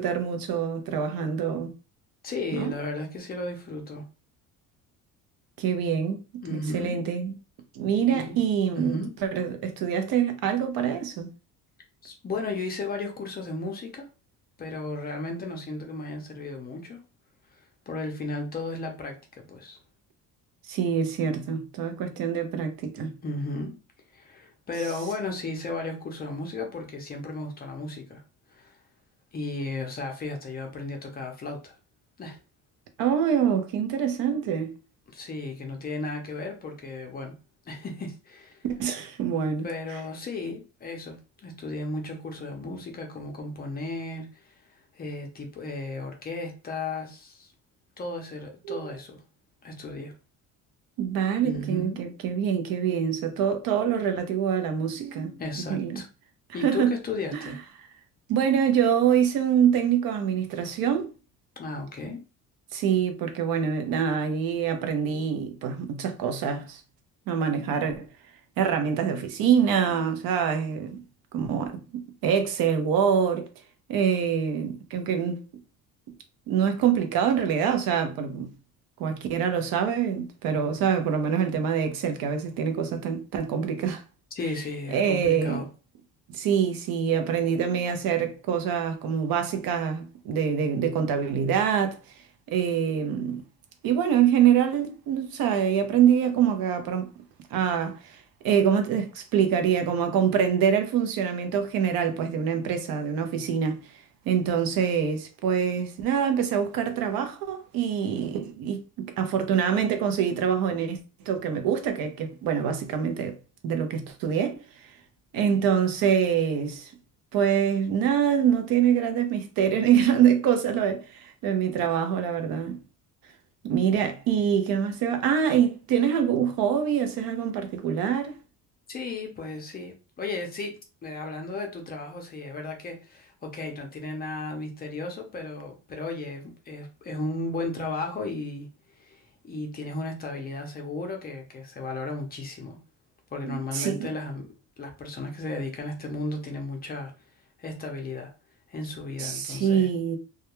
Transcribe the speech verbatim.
Estar mucho trabajando, Sí, la ¿no? verdad es que sí lo disfruto. Qué bien, Ujú. excelente. Mira, Y, y mm, ujú. pero ¿estudiaste algo para eso? Bueno, yo hice varios cursos de música, pero realmente no siento que me hayan servido mucho. Por el final todo es la práctica, pues. Sí, es cierto, todo es cuestión de práctica. Ujú. Pero S- bueno, sí hice varios cursos de música porque siempre me gustó la música. Y, o sea, fíjate, yo aprendí a tocar flauta. Eh, Oh, qué interesante. Sí, que no tiene nada que ver porque, bueno. Bueno, Pero sí, eso. Estudié muchos cursos de música, cómo componer, eh, tipo, eh, orquestas, todo, ese, todo eso estudié. vale, qué, Ujú. qué- qué bien, qué bien. O sea, todo, todo lo relativo a la música. Exacto. Genial. ¿Y tú qué estudiaste? Bueno, yo hice un técnico en administración. Ah, ok. Sí, porque bueno, nada, allí aprendí pues muchas cosas, a manejar herramientas de oficina, ¿sabes? Como Excel, Word, eh, que, que no es complicado en realidad, o sea, por- cualquiera lo sabe, pero, ¿sabes? Por lo menos el tema de Excel, que a veces tiene cosas tan, tan complicadas. Sí, sí, es complicado. Eh, sí, sí, aprendí también a hacer cosas como básicas de, de- de contabilidad. eh, y bueno, en general, o sea, y aprendí a como que a, pro- a, eh, ¿cómo te explicaría? Como a comprender el funcionamiento general, pues, de una empresa, de una oficina. Entonces, pues nada, empecé a buscar trabajo y, y afortunadamente conseguí trabajo en esto que me gusta, que, que bueno, básicamente de lo que estudié. Entonces, pues nada, no tiene grandes misterios ni grandes cosas lo de, lo de mi trabajo, la verdad. Mira, ¿y qué más te va? Ah, ¿y tienes algún hobby? ¿Haces algo en particular? Sí, pues sí. Oye, sí, eh, hablando de tu trabajo, sí, es verdad que, ok, no tiene nada misterioso, pero, pero oye, es, es un buen trabajo y, y tienes una estabilidad seguro que, que se valora muchísimo. Porque normalmente Sí, las, las personas que se dedican a este mundo tienen mucha estabilidad en su vida. Entonces, sí,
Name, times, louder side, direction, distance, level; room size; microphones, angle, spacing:
voice 1, 0.0-1.7 2.5-2.7 5.6-7.3 7.7-11.3 20.7-23.1 33.0-34.8 38.8-39.7 48.7-48.9 51.0-55.3 55.7-56.0 56.5-56.9 57.3-57.5 58.3-61.1 62.7-66.8 67.3-68.1 68.6-71.0 71.3-73.5 73.9-75.4 76.5-78.5 79.0-84.0 84.9-85.6 86.3-92.0 92.5-93.4 93.8-97.1 97.5-103.8 104.3-111.0 111.3-113.4 113.6-114.6 115.3-116.9 117.3-122.8 123.6-128.3 143.4-144.1 149.2-150.2, right 8 dB, 75° right, 0.6 m, -25 dB
voice 2, 2.2-4.0 6.4-7.0 8.0-8.4 8.7-9.1 12.0-14.1 14.6-17.0 17.5-19.8 23.2-23.7 24.1-28.2 28.5-28.8 29.3-31.8 32.2-32.4 35.1-37.3 37.7-38.6 39.6-41.2 41.4-44.6 44.9-47.5 48.0-49.2 49.6-50.1 51.4-52.0 55.4-56.1 56.5-57.6 61.6-62.2 84.4-85.7 128.9-138.7 139.0-142.8 143.3-144.5 144.8-147.1 147.6-148.3 148.7-149.9, left 2 dB, 25° left, 0.5 m, -34 dB
2.3 x 2.2 x 2.9 m
cardioid pair, 150°, 36 cm